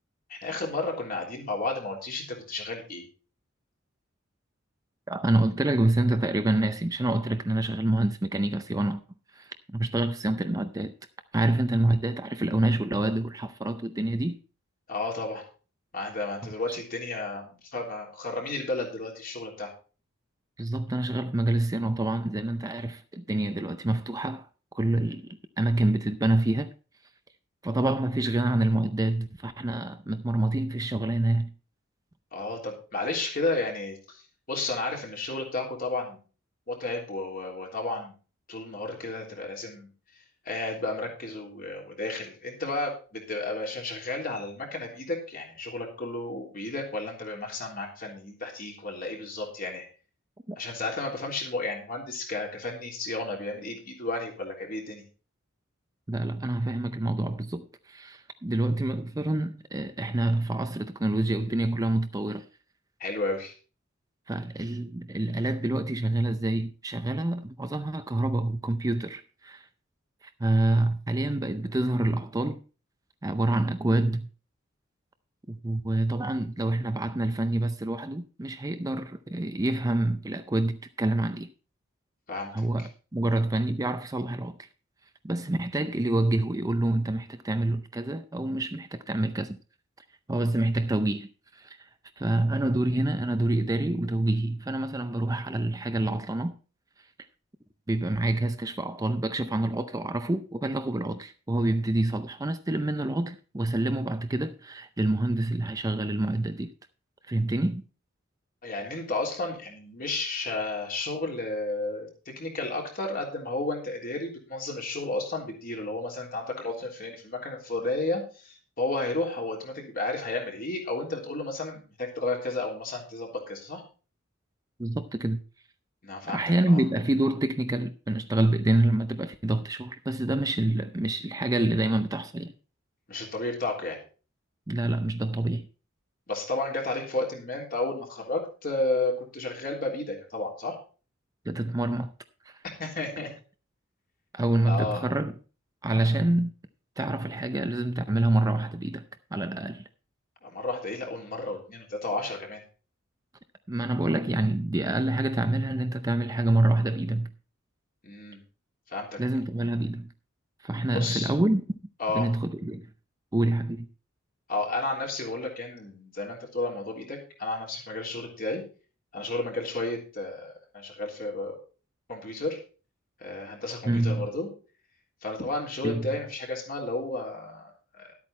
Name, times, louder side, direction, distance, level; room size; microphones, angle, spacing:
voice 1, 0.3-3.0 14.9-15.4 15.9-19.7 32.3-34.2 34.5-36.2 36.7-38.2 38.5-39.9 40.4-49.9 50.6-55.0 63.0-63.5 82.3-82.5 82.8-82.9 108.6-123.8 126.0-126.8 133.1-134.0 136.3-140.8 142.8-143.3 144.6-145.0 150.4-152.6 158.0-158.4 158.9-159.2 160.9-161.3 162.0-162.3 164.5-168.6 169.1-171.6 172.1-172.6 173.2-174.5 175.2-178.1, left 2 dB, 45° left, 3.4 m, -32 dB
voice 2, 5.1-9.0 9.3-10.9 11.3-14.4 16.7-16.8 20.6-24.5 24.7-26.7 27.6-31.5 50.5-50.6 56.1-62.5 64.3-69.7 70.2-72.6 73.2-74.3 75.5-81.5 82.5-84.7 85.2-89.6 90.3-91.9 92.2-96.6 97.9-106.7 107.3-107.8 124.8-125.4 126.3-132.5 134.7-135.7 141.5-142.1 142.5-142.6 144.3-145.4 145.8-146.5 147.0-149.0 149.3-149.8 153.7-157.3 159.2-160.1 160.6-161.6 162.1-162.9 163.3-163.9 173.9-174.3 175.8-176.1, right 1 dB, 15° right, 0.5 m, -27 dB
12.5 x 8.5 x 4.3 m
head